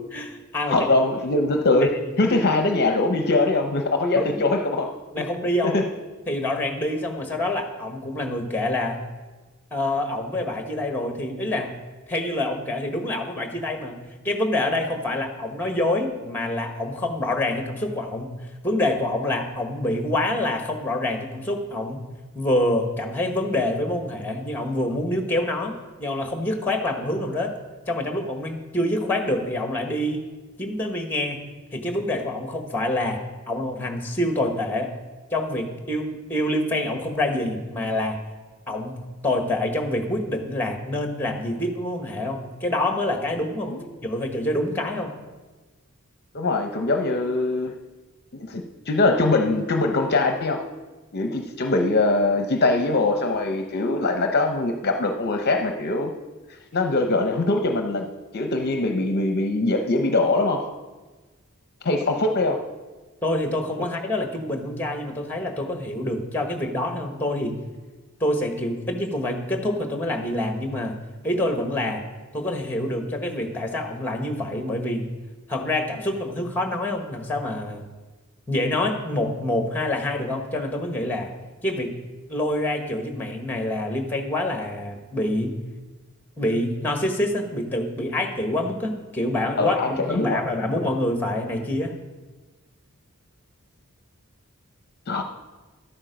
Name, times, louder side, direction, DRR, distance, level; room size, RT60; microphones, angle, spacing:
voice 1, 0.1-0.9 1.8-1.9 4.1-4.4 5.1-5.8 6.3-9.0 9.7-11.7 12.1-14.0 14.2-18.4 18.6-22.0 22.3-27.5 27.9-30.2 30.6-31.4 31.7-33.2 33.5-34.9 35.3-38.2 38.7-43.7 44.0-45.1 63.2-67.6 68.2-71.0 71.2-72.0 72.3-75.1 75.5-77.8 78.5-81.3 81.6-82.0 82.3-85.6 86.4-91.9, left 1 dB, 10° left, 4 dB, 1.2 m, -26 dB
voice 2, 0.7-5.2 5.6-5.9 43.7-43.8 46.3-47.7 48.3-50.7 51.1-56.1 56.7-60.7 61.8-62.6 89.6-90.5 90.7-90.9 95.1-95.2, left 2 dB, 45° left, 4 dB, 0.7 m, -22 dB
11.5 x 8.9 x 5.1 m, 1.2 s
head